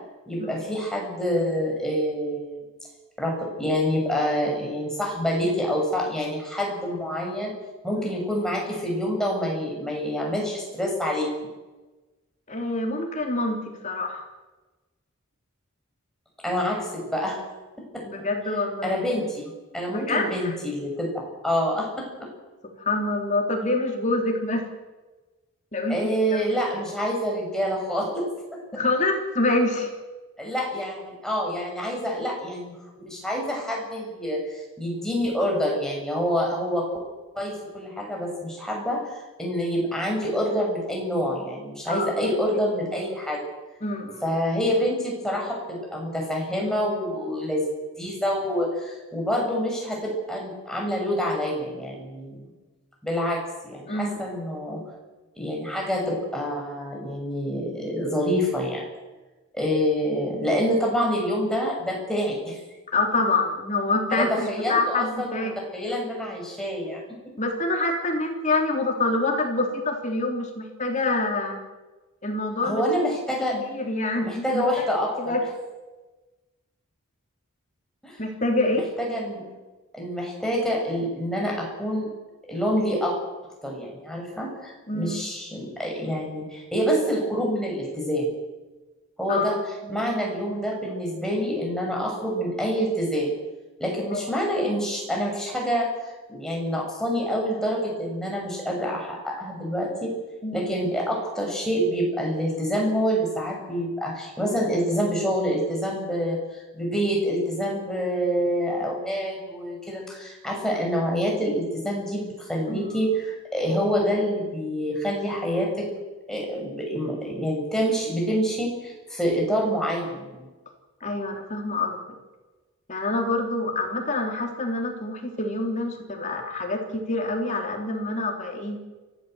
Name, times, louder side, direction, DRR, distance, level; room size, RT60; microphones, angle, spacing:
voice 1, 0.3-2.6 3.2-7.5 7.8-11.3 16.4-17.4 17.9-18.0 18.8-21.1 21.4-22.3 25.9-28.2 28.7-28.8 30.4-36.8 37.3-43.4 44.2-47.7 48.0-52.5 53.0-54.8 55.4-58.8 59.5-62.6 64.1-67.0 72.6-73.6 74.2-75.1 78.0-78.2 79.0-79.5 79.9-82.1 82.5-83.1 83.6-88.3 89.2-89.6 89.9-93.3 93.8-100.1 100.5-115.9 116.3-120.5, equal, ahead, -1 dB, 6.5 m, -27 dB
voice 2, 12.5-13.6 13.8-14.3 18.0-19.0 19.9-20.5 22.8-24.7 25.7-26.4 28.7-29.9 41.9-42.1 43.8-44.2 53.9-54.2 62.9-65.5 67.4-71.6 72.2-72.8 73.5-74.6 75.2-75.4 78.2-78.9 84.9-85.2 89.3-89.5 89.8-89.9 94.1-94.4 100.4-100.7 112.7-112.9 121.0-122.0 122.9-128.8, left 2 dB, 35° left, 2 dB, 3.5 m, -26 dB
23.5 x 15.5 x 7.9 m, 1.2 s
head